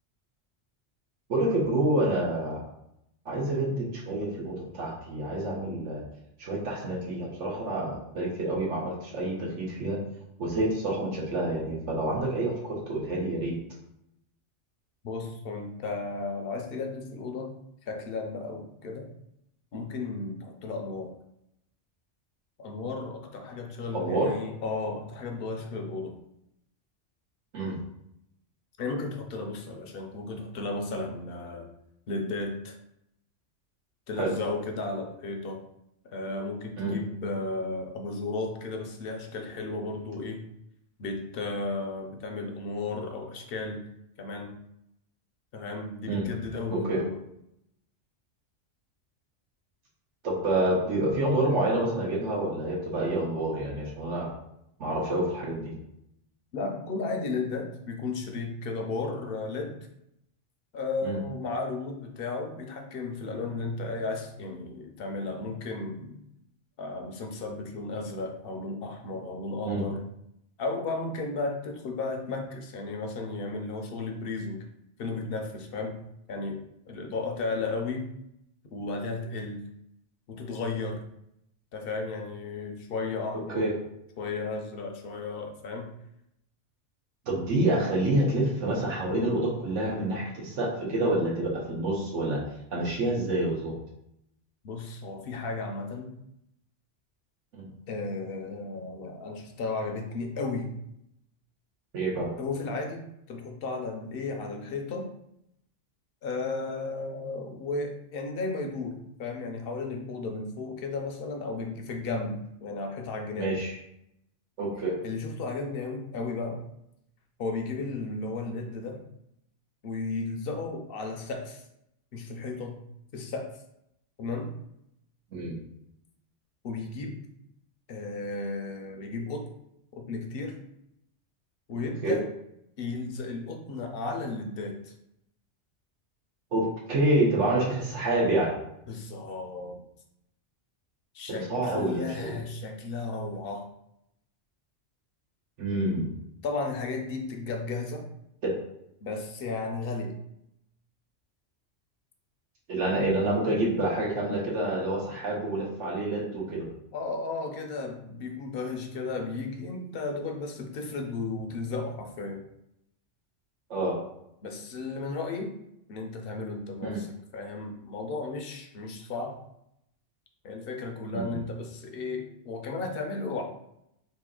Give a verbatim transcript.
بقول لك يا برو، انا عايز اجدد شويه في الاوضه بتاعتي. عايز اعمل آه، شويه تحسينات ليها. بصراحه بقالي كتير قوي ما عملتش اي تغيير فيها، وزهقت الصراحه من شكلها يعني. فلو عندك اي افكار تقولها لي يا ريت. بص انت لو عايز تجدد في الأوضة شكلا بقى وكده، ممكن تحط لها أنوار. أنوار أكتر حاجة بتشغل، يعني انوار. إيه آه أكتر حاجة بتغير شكل الأوضة. امم. يعني ممكن تحط لها، بص يا باشا، أنت ممكن تحط لها مثلا آه، ليدات حلو. تلزقه كده على الحيطة. آه، ممكن امم. تجيب آه، أباجورات كده بس ليها أشكال حلوة برضو، إيه بت آه، بتعمل أنوار أو أشكال كمان. تمام، دي امم. بتجدد أوي في اوكي. الأوضة. طب آه، بيبقى في انوار معينه مثلا اجيبها، ولا هي بتبقى اي انوار يعني؟ عشان انا ما اعرفش قوي في الحاجات دي. لا، بيكون عادي ليدات، بيكون شريط كده بار آه، ليد، آه امم. ومعاه ريموت بتاعه بيتحكم في الالوان اللي انت ايه عايز يعني تعملها. ممكن آه مثلا تثبت لون ازرق او لون احمر او لون امم. اخضر، او بقى ممكن بقى تدخل بقى تمكس، يعني مثلا يعمل اللي هو شغل بريزنج كأنه بيتنفس، فاهم؟ يعني الاضاءة تعلى قوي وبعدها تقل وتتغير، انت فاهم؟ يعني شوية اوكي. احمر شوية ازرق شوية، فاهم؟ طب دي اخليها تلف مثلا حوالين الاوضه كلها من ناحيه السقف كده، ولا تبقى في النص، ولا امشيها ازاي بالظبط؟ بص، هو في حاجة عامة مم. آه انا شفتها وعجبتني قوي. ايه بقى؟ هو في العادي انت بتحطها على الايه، على الحيطه، آه ويعني دايما يدور، فاهم؟ يعني حوالين الاوضه من فوق كده مثلا، او بالج- في الجنب، يعني على الحيطه على الجناب. ماشي. اوكي. اللي شفته عجبني قوي قوي بقى، هو بيجيب اللي هو الليد ده ويلزقه على السقف، مش في الحيطه، في السقف. تمام. مم. وبيجيب آه بيجيب قطن، قطن كتير، اوكي. ويبدأ يلزق القطن على الليدات. اوكي، تبقى عامله شكل السحاب يعني. بالظبط. ده صعب قوي ده، مش قوي. شكلها شكلها روعة. امم. طبعا الحاجات دي بتتجاب جاهزة، بس يعني غالية. اللي انا اللي انا ممكن اجيب حاجه كامله كده، اللي هو سحاب ولف عليه ليد وكده. اه اه، كده بيكون باكج كده، بيجي انت دوبك بس بتفرد وتلزقه حرفيا. اه. بس اللي من رأيي ان انت تعمله انت امم. بنفسك، فاهم؟ الموضوع مش مش صعب. هي الفكرة كلها ان امم. انت بس ايه، وكمان هتعمله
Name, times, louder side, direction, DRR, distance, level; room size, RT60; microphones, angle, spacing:
voice 1, 1.3-2.6 3.3-6.0 6.4-10.0 10.4-13.6 23.9-24.3 27.5-27.8 34.2-34.3 36.8-37.0 46.1-46.2 46.7-47.0 50.2-54.3 54.8-55.7 61.0-61.2 69.7-69.8 83.5-83.7 87.3-92.4 92.7-93.7 97.5-97.7 101.9-102.3 113.4-113.8 114.6-114.9 125.3-125.6 132.0-132.2 136.5-138.5 141.3-142.4 145.6-146.1 148.4-148.5 152.7-156.7 163.7-164.0 166.8-167.0 171.1-171.3, right 1 dB, 80° right, -3 dB, 1.1 m, -28 dB
voice 2, 15.0-17.5 17.8-19.1 19.7-21.1 22.6-26.2 28.8-31.7 32.1-32.8 34.1-35.6 36.0-40.4 41.0-43.8 44.2-44.6 45.5-47.2 56.5-59.8 60.7-66.2 66.8-70.0 70.6-74.6 75.0-76.0 76.3-76.6 76.9-78.1 78.7-79.6 80.3-81.0 81.7-83.7 84.2-85.9 94.6-96.1 97.9-100.7 102.4-105.1 106.2-113.5 115.0-116.6 117.4-119.0 119.8-121.6 122.1-122.8 123.1-123.5 124.2-124.5 126.6-127.2 127.9-129.5 130.0-130.6 131.7-132.2 132.8-134.9 138.9-139.8 141.1-143.7 146.4-148.1 149.0-150.2 156.9-162.4 164.4-165.5 165.9-167.1 167.3-169.3 170.4-173.4, left 3 dB, 60° left, 3 dB, 0.7 m, -34 dB
3.0 x 2.6 x 3.7 m, 0.79 s
omnidirectional pair, 1.2 m